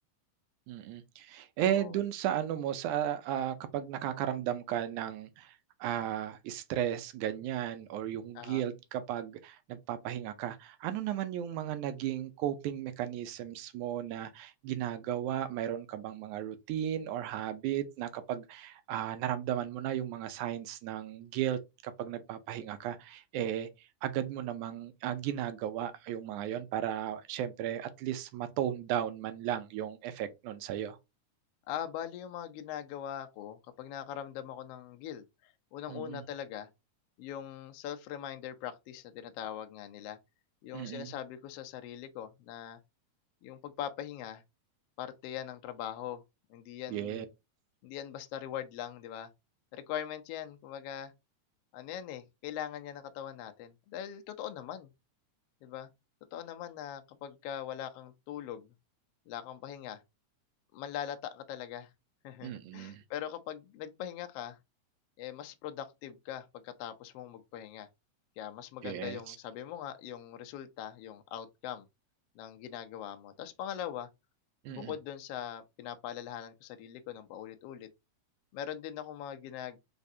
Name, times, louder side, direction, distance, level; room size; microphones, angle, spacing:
voice 1, 0.7-5.6 5.8-23.7 24.0-31.0 35.9-36.2 40.7-41.1 46.9-47.3 62.4-63.0 68.8-69.4 74.7-74.9, right 11 dB, 85° right, 2.1 m, -35 dB
voice 2, 1.6-2.0 8.3-8.6 31.7-36.7 37.2-40.2 40.6-42.8 43.4-44.4 45.0-46.2 46.5-47.2 47.8-49.3 49.7-51.1 51.7-54.9 55.6-55.9 56.3-58.7 59.3-60.0 60.7-61.9 62.2-64.6 65.2-67.9 68.4-71.9 72.3-74.1 74.7-77.9 78.5-79.8, left 10 dB, 75° left, 1.4 m, -41 dB
4.9 x 3.4 x 2.7 m
omnidirectional pair, 3.4 m